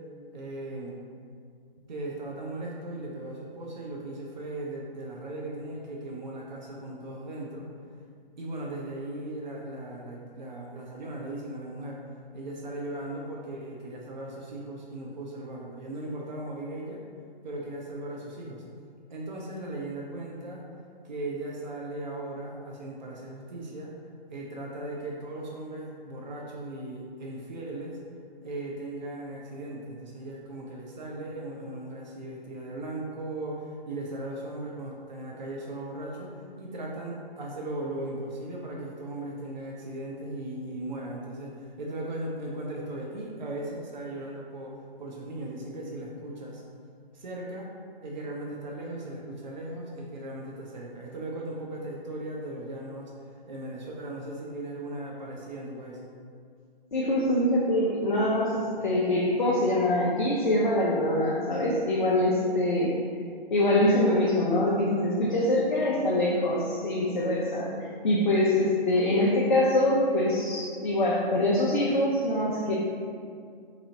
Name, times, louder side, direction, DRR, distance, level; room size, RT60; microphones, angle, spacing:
voice 1, 0.3-1.0 1.9-7.7 8.4-12.0 12.3-17.0 17.4-18.6 19.1-20.6 21.0-23.9 24.3-28.0 28.4-46.6 47.1-47.7 48.0-53.1 53.5-56.0, right 1 dB, 50° right, -2 dB, 0.5 m, -37 dB
voice 2, 56.9-62.9 63.5-72.7, left 1 dB, 50° left, -4 dB, 0.5 m, -24 dB
3.9 x 2.9 x 2.8 m, 2.2 s
figure-of-eight pair, 145°, 30 cm